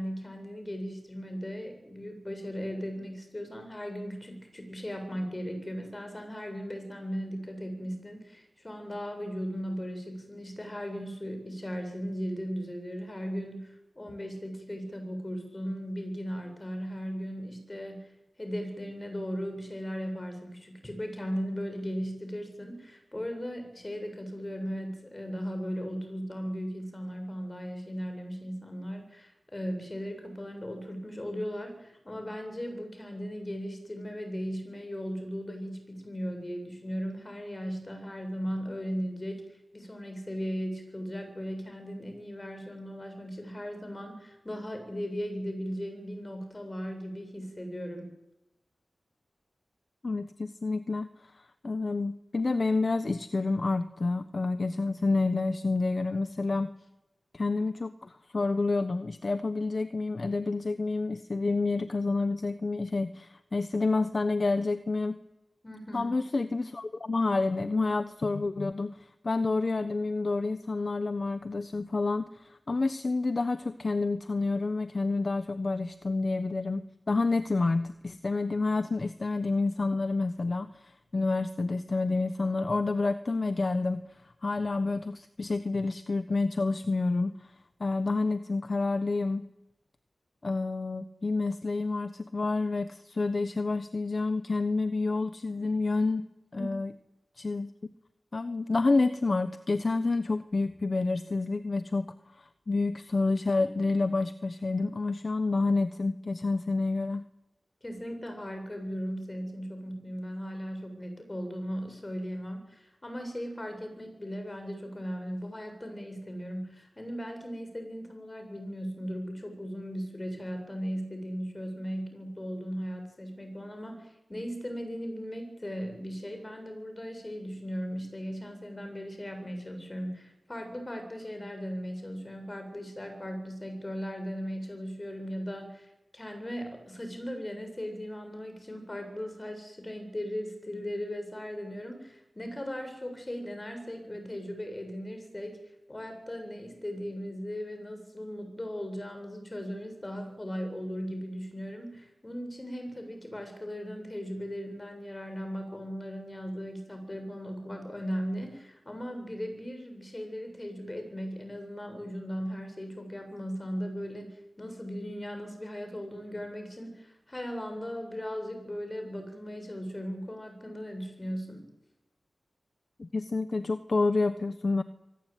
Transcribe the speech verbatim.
Yani kendini geliştirmede büyük başarı elde etmek istiyorsan her gün küçük küçük bir şey yapmak gerekiyor. Mesela sen her gün beslenmene dikkat etmişsin. Şu an daha vücudunla barışıksın. İşte her gün su içersin, cildin düzelir. Her gün on beş dakika kitap okursun, bilgin artar. Her gün işte hedeflerine doğru bir şeyler yaparsın küçük küçük ve kendini böyle geliştirirsin. Bu arada şeye de katılıyorum, evet, e, daha böyle otuzdan büyük insanlar falan, daha yaşı ilerlemiş insanlar e, bir şeyleri kafalarında oturtmuş oluyorlar. Ama bence bu kendini geliştirme ve değişme yolculuğu da hiç bitmiyor diye düşünüyorum. Her yaşta her zaman öğrenilecek, bir sonraki seviyeye çıkılacak. Böyle kendinin en iyi versiyonuna ulaşmak için her zaman daha ileriye gidebileceğin bir nokta var gibi hissediyorum. Evet, kesinlikle. Ee, Bir de benim biraz içgörüm arttı. Ee, Geçen seneyle şimdiye göre mesela kendimi çok sorguluyordum. İşte yapabilecek miyim, edebilecek miyim, istediğim yeri kazanabilecek mi, şey, istediğim hastane gelecek mi? Hı hı. Tam böyle sürekli bir sorgulama halindeydim. Hayatı sorguluyordum. Ben doğru yerde miyim, doğru insanlarla mı arkadaşım falan. Ama şimdi daha çok kendimi tanıyorum ve kendimi daha çok barıştım diyebilirim. Daha netim artık. İstemediğim, hayatımda istemediğim insanları mesela, üniversitede istemediğim insanları orada bıraktım ve geldim. Hala böyle toksik bir şekilde ilişki yürütmeye çalışmıyorum. Ee, Daha netim, kararlıyım. Ee, Bir mesleğim artık var ve kısa sürede işe başlayacağım. Kendime bir yol çizdim, yön e, çizdim. Ben daha netim artık. Geçen sene çok büyük bir belirsizlik ve çok büyük soru işaretleriyle baş başaydım. Ama şu an daha netim geçen seneye göre. Kesinlikle harika bir durum. Senin için çok mutluyum. Ben hala çok net olduğumu söyleyemem. Ama şeyi fark etmek bile bence çok önemli. Bu hayatta ne istemiyorum? Hani belki ne istediğini tam olarak bilmiyorsundur. Bu çok uzun bir süreç, hayatta ne istediğini çözmek, mutlu olduğun hayatı seçmek falan, ama ne istemediğini bilmek de bir şey. Ben de burada şeyi düşünüyorum, işte geçen seneden beri şey yapmaya çalışıyorum. Farklı farklı şeyler denemeye çalışıyorum. Farklı işler, farklı sektörler denemeye çalışıyorum ya da kendime saçımda bile ne sevdiğimi anlamak için farklı saç renkleri, stilleri vesaire deniyorum. Ne kadar çok şey denersek ve tecrübe edinirsek bu hayatta ne istediğimizi ve nasıl mutlu olacağımızı çözmemiz daha kolay olur gibi düşünüyorum. Bunun için hem tabii ki başkalarının tecrübelerinden yararlanmak, onların yazdığı kitapları falan okumak önemli. Ama birebir bir şeyleri tecrübe etmek, en azından ucundan, her şeyi çok yapmasan da böyle nasıl bir dünya, nasıl bir hayat olduğunu görmek için her alanda birazcık böyle bakılmaya çalışıyorum. Bu konu hakkında ne düşünüyorsun? Kesinlikle çok doğru yapıyorsun.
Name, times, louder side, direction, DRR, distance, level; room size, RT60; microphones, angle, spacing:
voice 1, 0.0-18.1 18.4-48.1 65.6-66.2 96.5-96.8 107.8-145.6 145.9-171.7, equal, 25° left, 6 dB, 7.5 m, -37 dB
voice 2, 50.0-56.7 57.3-65.2 65.9-84.0 84.4-87.5 87.8-89.4 90.4-96.3 96.5-96.9 97.4-97.7 98.3-102.1 102.4-107.2 173.0-174.8, left 3 dB, 50° left, 11 dB, 1.2 m, -29 dB
25.0 x 18.5 x 9.3 m, 0.92 s
wide cardioid pair, 65°, 0 cm